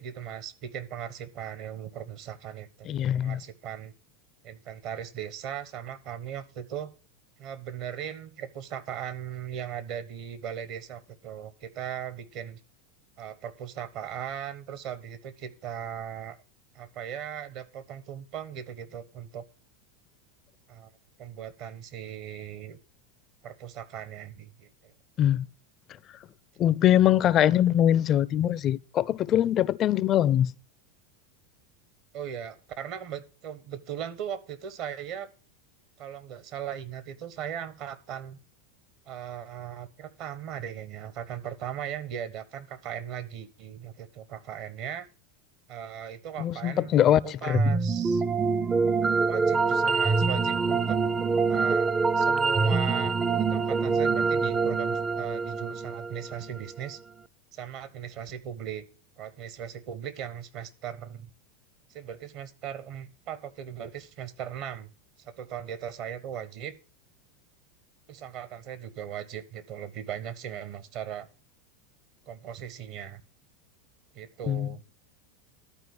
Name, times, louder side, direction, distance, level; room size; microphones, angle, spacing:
voice 1, 0.0-3.9 4.4-6.9 7.4-12.6 13.2-16.4 16.7-19.4 20.7-20.9 21.2-22.8 23.4-24.9 32.1-35.3 36.0-38.4 39.1-45.1 45.7-47.0 47.2-48.2 49.3-51.0 51.5-57.0 57.5-58.8 59.2-61.3 61.9-64.9 65.2-66.7 68.1-71.3 72.3-73.2 74.1-74.8, right 9 dB, 55° right, 1.3 m, -38 dB
voice 2, 2.9-3.4 25.2-25.5 26.6-30.5 46.4-47.7 74.5-74.7, left 11 dB, 40° left, 0.4 m, -23 dB
sound 1, 47.5-56.7, right 4 dB, 20° right, 0.5 m, -25 dB
11.5 x 4.7 x 8.0 m
hypercardioid pair, 90°, 0 cm